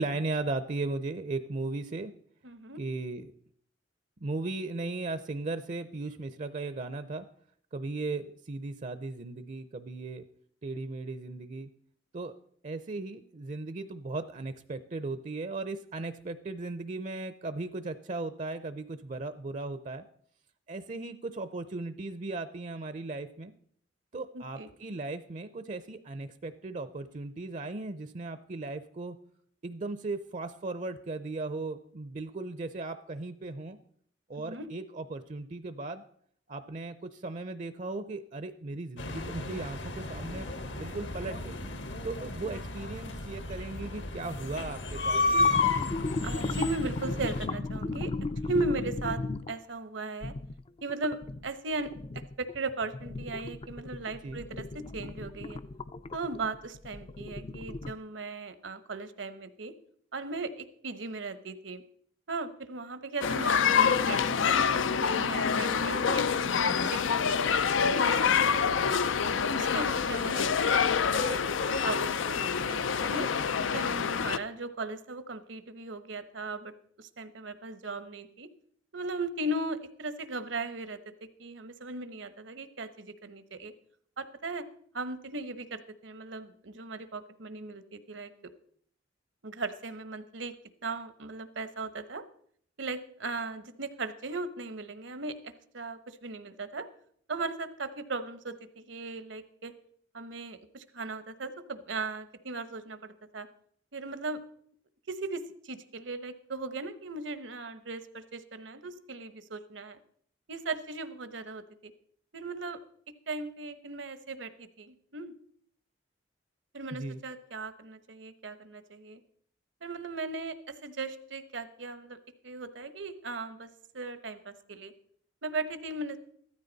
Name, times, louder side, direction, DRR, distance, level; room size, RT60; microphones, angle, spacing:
voice 1, 0.0-2.1 2.8-3.3 4.2-7.3 7.7-10.2 10.6-11.7 12.1-12.3 12.6-20.0 20.7-23.5 24.1-29.2 29.6-33.8 34.3-36.0 36.5-40.5 40.7-41.6 42.0-45.6 54.2-54.4 116.9-117.2, right 3 dB, 40° right, 12 dB, 0.6 m, -37 dB
voice 2, 2.4-2.8 24.3-24.7 34.4-34.7 46.2-48.1 48.5-49.2 49.5-50.3 50.8-55.6 56.1-59.7 60.1-61.8 62.3-67.4 67.8-68.9 69.3-71.4 71.7-73.3 73.7-78.5 78.9-81.0 81.4-83.7 84.2-84.7 84.9-88.3 89.4-90.6 90.8-92.2 92.8-96.9 97.3-99.7 100.1-103.5 103.9-104.4 105.1-110.0 110.5-111.9 112.3-112.8 113.3-115.3 116.7-119.2 119.8-122.2 122.4-123.7 123.9-124.9 125.4-126.2, right 3 dB, 75° right, 12 dB, 1.0 m, -37 dB
sound 1, 39.0-47.5, left 3 dB, 65° left, 1.4 m, -32 dB
sound 2, 45.3-49.6 50.2-51.5 51.9-58.0, left 2 dB, 30° left, 0.4 m, -36 dB
sound 3, 63.2-74.4, left 6 dB, 90° left, 0.6 m, -26 dB
15.0 x 13.0 x 4.0 m, 0.62 s
head